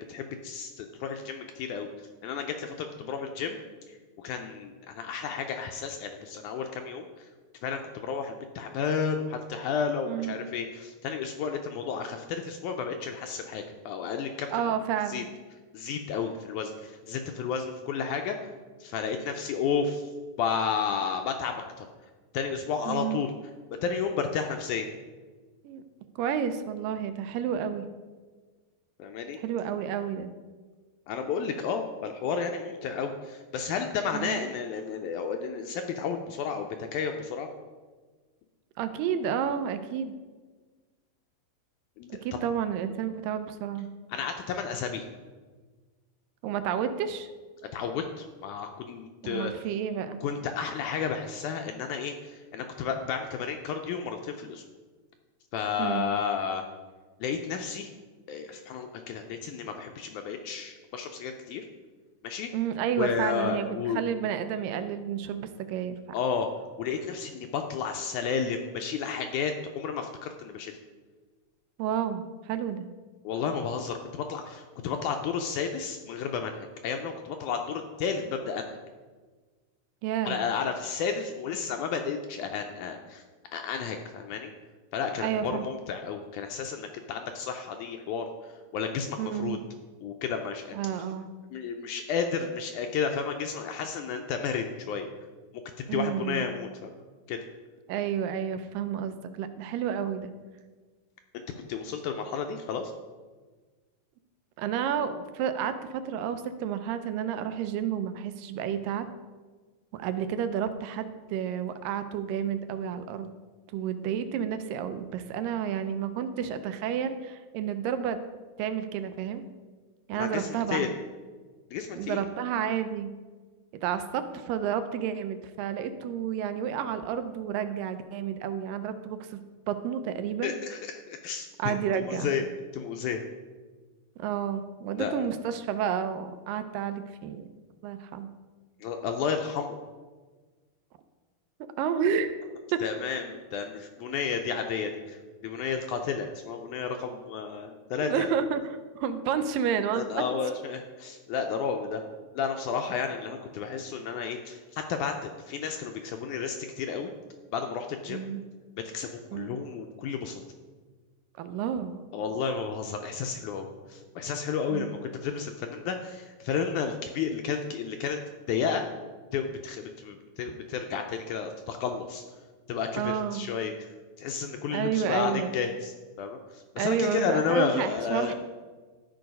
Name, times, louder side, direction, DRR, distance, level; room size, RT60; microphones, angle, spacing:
voice 1, 0.0-3.6 3.9-7.3 7.6-14.7 15.1-15.2 15.7-18.4 18.8-20.1 20.4-21.9 22.3-23.3 23.8-24.9 29.0-29.4 31.1-37.5 42.0-42.4 44.1-45.0 47.7-49.5 50.2-54.6 55.5-56.6 57.2-57.9 58.3-61.6 62.2-62.5 63.0-64.1 66.1-66.5 66.8-70.7 73.2-78.8 80.3-83.2 83.5-84.5 84.9-88.3 88.7-89.6 90.0-91.0 91.5-95.1 95.8-96.9 97.3-97.4 101.3-102.9 120.1-120.9 121.7-122.2 130.4-132.4 132.7-133.2 135.0-135.3 138.8-139.8 142.8-148.3 149.9-152.0 152.3-157.1 157.5-158.3 158.9-160.4 162.1-168.2 168.5-168.8 169.3-172.2 172.7-173.9 174.2-178.3, left 6 dB, 80° left, 5 dB, 1.8 m, -32 dB
voice 2, 10.1-10.4 14.5-15.2 22.9-23.2 25.6-25.8 26.2-27.9 29.4-30.3 34.1-34.4 38.8-40.1 42.1-43.9 46.4-47.3 49.2-50.2 55.8-56.1 62.5-66.0 71.8-72.9 80.0-80.5 85.2-85.7 89.2-89.6 90.7-91.3 95.9-96.4 97.9-100.3 104.6-109.1 109.9-113.3 113.7-118.2 118.6-119.4 120.1-120.9 122.0-123.1 123.8-129.4 129.7-130.5 131.6-132.4 134.2-137.5 137.8-138.3 141.8-142.3 142.7-142.8 146.9-147.0 148.0-148.6 149.0-150.2 158.1-158.4 159.3-159.6 161.4-162.0 164.7-164.9 173.0-173.5 174.7-175.6 176.8-178.3, right 8 dB, 80° right, 10 dB, 2.2 m, -30 dB
12.5 x 4.7 x 5.3 m, 1.4 s
omnidirectional pair, 4.0 m